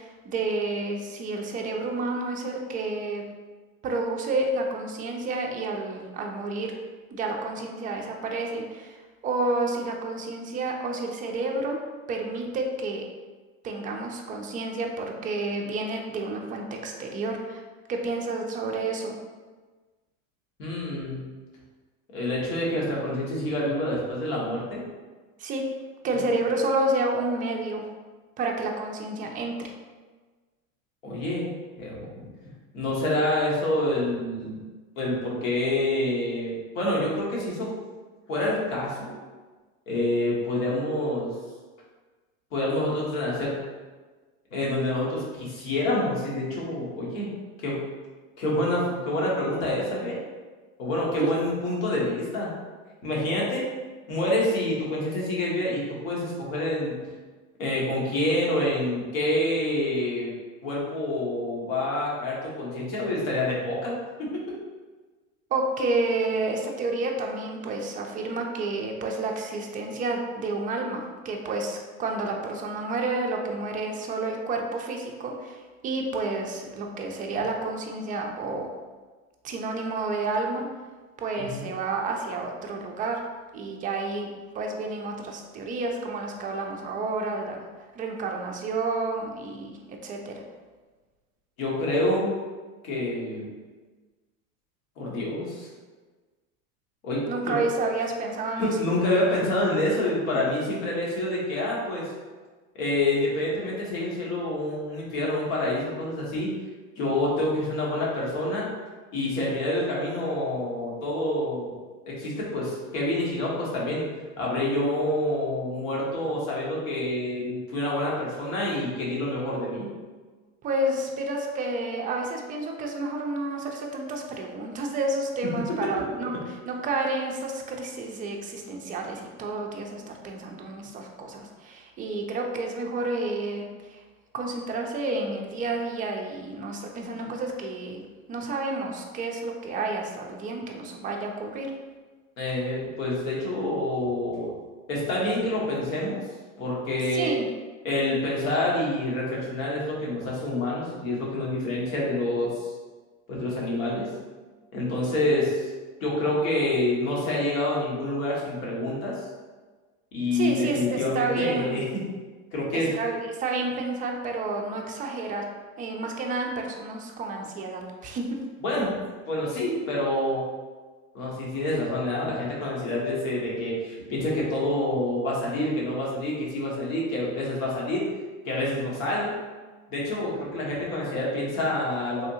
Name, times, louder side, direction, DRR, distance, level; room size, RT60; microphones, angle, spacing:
voice 1, 0.0-3.2 3.8-6.7 7.1-11.8 12.1-13.0 13.6-17.6 17.9-19.2 25.4-25.6 26.0-27.8 28.4-29.7 51.2-51.3 65.5-78.7 79.4-80.7 81.2-83.2 83.5-87.6 87.9-90.4 97.3-98.7 120.6-134.0 134.3-138.0 138.3-141.7 147.1-147.5 160.3-161.8 162.7-165.5 165.8-168.3, right 2 dB, 20° right, 2 dB, 0.4 m, -30 dB
voice 2, 20.6-21.2 22.1-24.8 26.1-26.2 31.0-32.0 32.7-34.6 35.0-37.7 38.3-39.1 39.9-41.3 42.5-43.6 44.5-47.3 47.6-47.8 48.4-50.2 50.8-52.5 53.0-53.6 54.1-57.0 57.6-60.3 60.6-64.4 81.4-81.7 91.6-92.4 92.8-93.5 95.0-95.7 97.0-97.6 98.6-102.1 102.7-106.5 107.0-108.7 109.1-111.7 112.1-114.0 114.4-119.9 142.4-144.5 144.9-146.2 146.6-147.3 147.8-152.7 153.3-154.1 154.7-155.7 156.0-159.2 160.1-161.8 162.5-162.9 168.6-169.0 169.3-170.4 171.1-178.0 178.4-179.3 179.9-182.3, left 1 dB, 75° left, -4 dB, 1.3 m, -27 dB
3.4 x 2.6 x 2.8 m, 1.3 s
hypercardioid pair, 100°, 40 cm